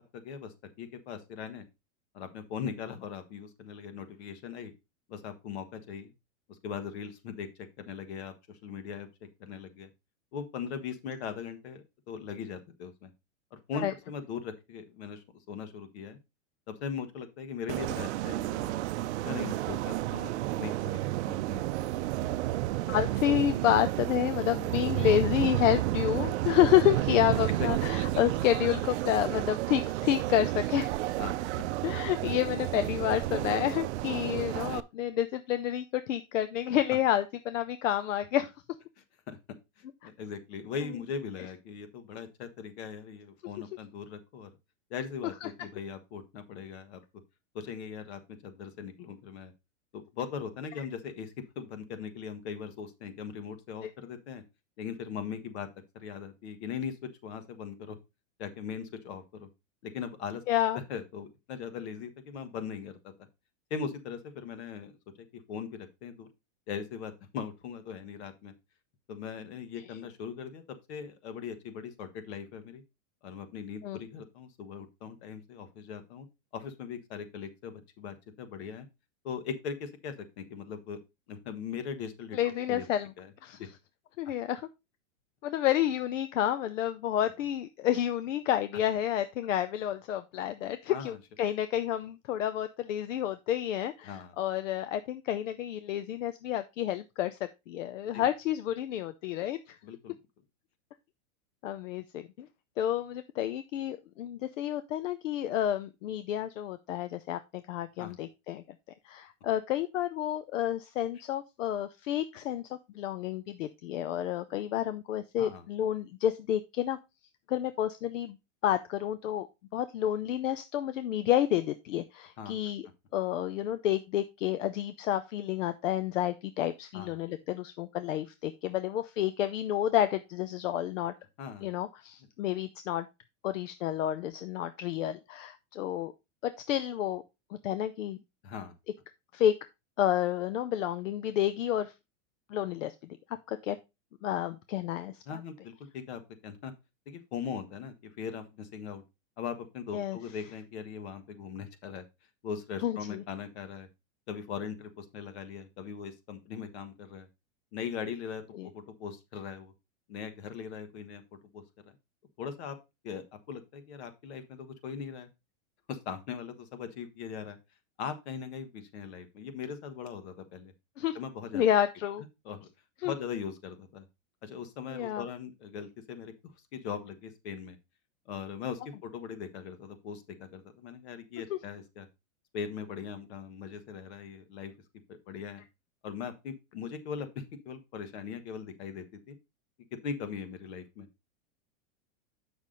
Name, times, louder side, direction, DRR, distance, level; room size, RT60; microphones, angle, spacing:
voice 1, 0.0-1.7 2.1-4.7 5.1-6.1 6.5-7.5 7.8-9.1 9.4-9.9 10.3-13.1 13.5-16.2 16.7-18.8 19.2-20.3 20.6-21.9 22.3-22.4 27.5-27.7 31.2-31.4 32.2-32.3 39.3-39.4 39.8-44.5 44.9-47.0 47.5-49.5 49.9-54.4 54.8-55.7 55.9-58.0 58.4-59.5 59.8-60.4 60.7-63.3 63.7-64.9 65.3-66.3 66.7-68.5 69.1-70.6 70.9-72.8 73.2-76.3 76.5-78.9 79.2-81.0 81.3-82.8 83.2-83.3 83.6-83.7 90.9-91.2 94.0-94.3 98.1-98.3 99.8-100.2 108.0-108.1 115.4-115.6 122.4-122.6 126.9-127.2 131.4-131.7 138.4-138.7 145.3-146.7 147.1-149.0 149.4-152.0 152.4-153.9 154.3-157.3 157.7-158.4 158.7-159.7 160.1-161.2 161.5-161.6 162.4-162.8 163.0-165.3 165.9-167.6 168.0-170.7 171.1-171.6 172.4-172.7 173.0-174.0 174.4-176.3 176.7-177.8 178.3-182.1 182.5-184.7 185.1-185.6 186.0-189.4 190.0-191.1, left 7 dB, 55° left, 9 dB, 1.5 m, -40 dB
sound 1, 17.7-34.8, right 16 dB, 60° right, 0.5 m, -31 dB
voice 2, 22.9-30.9 31.8-38.5 53.8-53.9 60.5-60.8 73.8-74.0 82.3-83.1 83.4-83.6 84.2-84.6 85.4-97.4 97.7-99.8 101.6-102.5 102.8-108.6 109.0-117.0 117.5-118.4 118.6-119.5 119.7-122.8 123.1-131.1 131.6-133.1 133.4-136.1 136.4-137.2 137.6-138.2 139.3-139.6 140.0-141.9 142.5-143.2 143.5-143.8 144.2-145.4 149.9-150.2 152.8-153.2 158.6-158.7 171.0-171.2 171.5-172.2 173.0-173.1 174.9-175.3 181.5-181.6, left 11 dB, 75° left, 11 dB, 0.7 m, -29 dB
7.4 x 6.0 x 3.8 m, 0.25 s
supercardioid pair, 150°, 38 cm